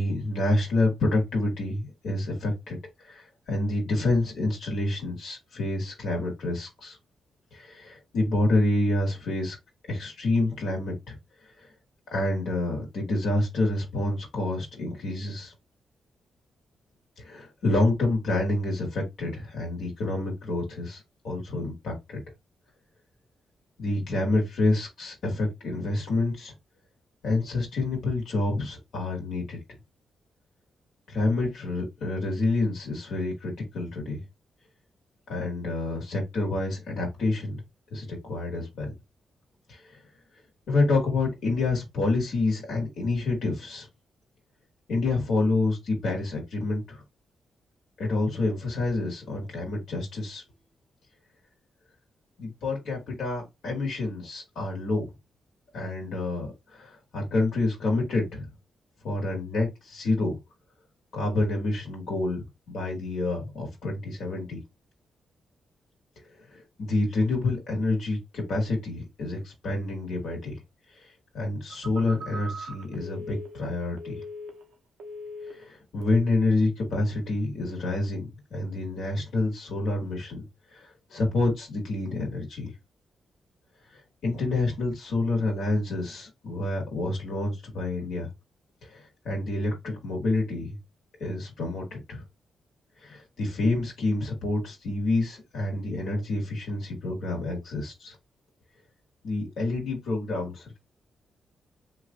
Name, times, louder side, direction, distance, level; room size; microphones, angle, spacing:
voice 1, 0.0-2.8 3.1-7.0 7.5-9.6 9.9-11.2 12.1-15.5 17.2-22.2 23.8-26.5 27.2-29.6 31.1-34.2 35.3-37.6 37.9-38.9 39.7-40.0 40.7-43.9 44.9-47.0 48.0-50.4 52.4-55.1 55.7-58.5 59.0-60.3 61.1-62.4 62.7-64.6 66.5-70.6 71.3-74.2 75.5-80.4 80.7-82.7 84.2-88.3 88.9-90.8 91.2-92.2 93.0-98.1 99.2-100.8, left 2 dB, 80° left, 1.6 m, -28 dB
Telephone, 71.7-74.7 75.0-75.7 76.0-76.3, equal, 85° right, 0.6 m, -40 dB
3.0 x 2.4 x 3.7 m
supercardioid pair, 55°, 0 cm